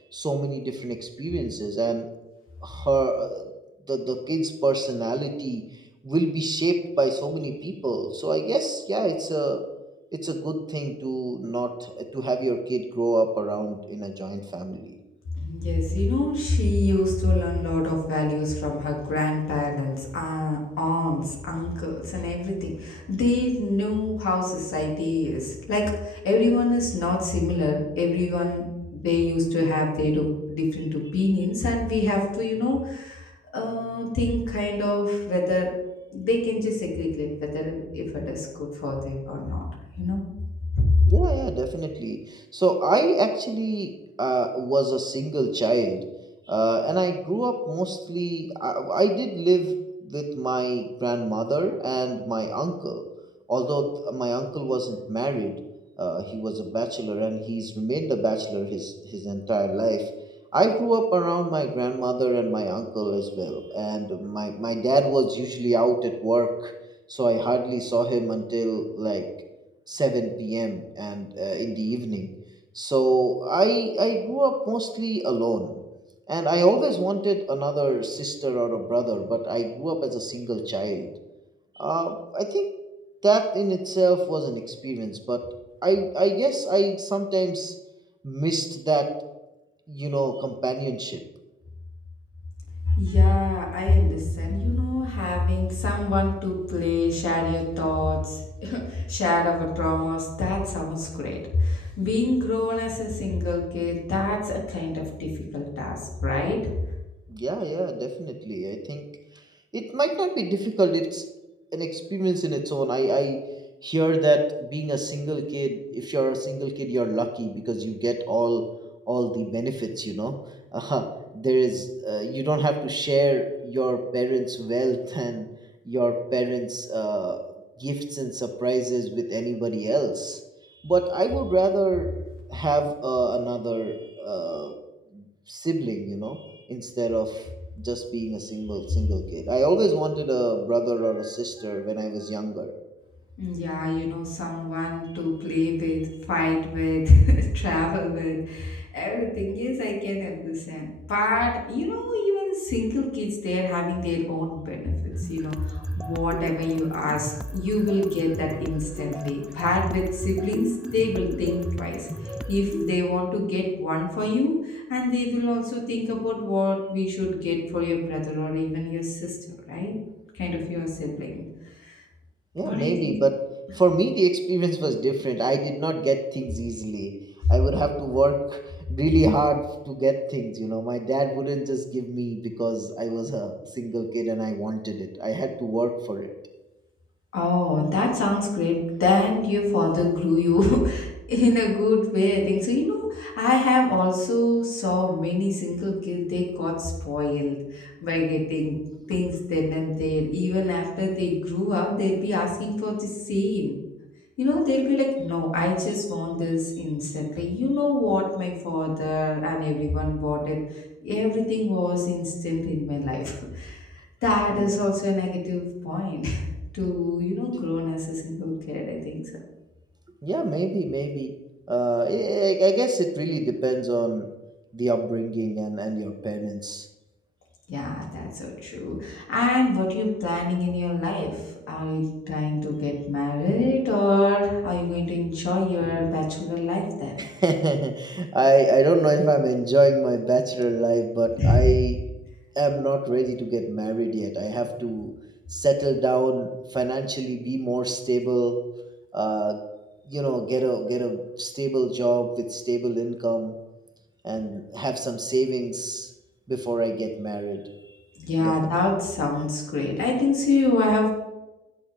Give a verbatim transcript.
so many different experiences, and her the, the kid's personality will be shaped by so many people. So I guess, yeah, it's a it's a good thing to not to have your kid grow up around in a joint family. Yes, you know, she used to learn a lot of values from her grandparents, uh, aunts, uncles, and everything. They know how society is. Like, everyone is not similar. Everyone, they used to have their op- different opinions, and we have to, you know, uh, think kind of whether they can just aggregate whether if it is good for them or not, you know. Yeah, yeah, definitely. So I actually uh, was a single child, uh, and I grew up mostly. I, I did live with my grandmother and my uncle, although th- my uncle wasn't married. Uh, he was a bachelor, and he's remained a bachelor his his entire life. I grew up around my grandmother and my uncle as well, and my my dad was usually out at work, so I hardly saw him until like seven p m and uh, in the evening. So I I grew up mostly alone, and I always wanted another sister or a brother, but I grew up as a single child. Uh, I think that in itself was an experience, but I I guess I sometimes missed that, you know, companionship. Yeah, I understand. You know, having someone to play, share your thoughts, share our traumas, that sounds great. Being grown as a single kid, that's a kind of difficult task, right? Yeah, yeah, definitely. I think it might not be difficult. It's an experience in its own. I, I hear that being a single kid, if you're a single kid, you're lucky because you get all all the benefits. You know, uh, there is uh, you don't have to share your parents' wealth and your parents' uh, gifts and surprises with anybody else. But I would rather have uh, another. Uh, sibling, you know, instead of just being a single single kid. I always wanted a brother or a sister when I was younger. Yeah, you know, someone to play with, fight with, travel with, everything. Yes, I can understand. But, you know, even single kids, they're having their own benefits. You know, whatever you ask, you will get that instantly. But with siblings, they will think twice. If they want to get one for you, and they will also think about what we should get for your brother or even your sister, right? Kind of your sibling. Yeah, What do you maybe, think? but for me, the experience was different. I did not get things easily. I would have to work really hard to get things, you know. My dad wouldn't just give me because I was a single kid and I wanted it. I had to work for it. Oh, that sounds great. Then your father grew you in a good way, I think. So, you know, I have also saw many single kids, they got spoiled by getting things then and there. Even after they grew up, they'll be asking for the same. You know, they'll be like, no, I just want this instantly. You know what my father and everyone wanted. Everything was instant in my life. That is also a negative point to, you know, grown as a single kid, I think so. Yeah, maybe, maybe. Uh, I, I I guess it really depends on the upbringing and, and your parents. Yeah, that's so true. And what you planning in your life? Are you trying to get married or are you going to enjoy your bachelor life then? I I don't know if I'm enjoying my bachelor life, but I am not ready to get married yet. I have to settle down financially, be more stable. Uh, you know, get a get a stable job with stable income, and have some savings before I get married. Yeah, Definitely. that sounds great. I think so you have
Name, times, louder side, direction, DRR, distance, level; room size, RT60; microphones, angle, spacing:
voice 1, 0.1-2.1 2.6-3.4 3.9-5.6 6.0-9.6 10.1-14.9 41.1-43.9 44.2-46.0 46.5-49.7 50.0-53.0 53.5-55.6 56.0-60.1 60.5-66.7 67.1-69.3 69.9-72.3 72.7-75.8 76.3-81.1 81.7-82.7 83.2-85.4 85.8-87.7 88.2-89.1 89.9-91.2 107.3-109.0 109.7-111.2 111.7-113.4 113.8-118.6 119.1-120.4 120.7-121.1 121.3-125.5 125.8-127.4 127.8-130.4 130.8-132.1 132.5-134.7 135.1-137.5 137.8-142.7 172.5-173.4 173.7-177.1 177.5-186.3 214.5-214.9 220.2-221.3 221.7-224.3 224.7-226.9 237.2-242.0 242.5-245.1 245.5-248.6 249.1-249.6 250.1-253.5 254.2-256.1 256.5-258.0 258.4-258.7, right 2 dB, 20° right, 5 dB, 1.6 m, -25 dB
voice 2, 15.4-28.6 28.9-35.7 36.1-39.6 40.0-40.3 40.7-41.1 93.0-106.6 143.4-146.0 146.3-162.1 162.5-169.4 169.7-169.9 170.3-172.0 172.6-173.1 187.3-198.8 199.1-203.7 204.4-213.9 214.2-216.5 216.7-219.2 227.7-237.2 241.4-241.8 244.5-244.7 258.2-261.1, left 2 dB, 80° left, -1 dB, 3.5 m, -25 dB
sound 1, 155.1-163.0, right 1 dB, 5° right, 0.6 m, -34 dB
16.0 x 6.8 x 3.9 m, 0.98 s
cardioid pair, 80°, 21 cm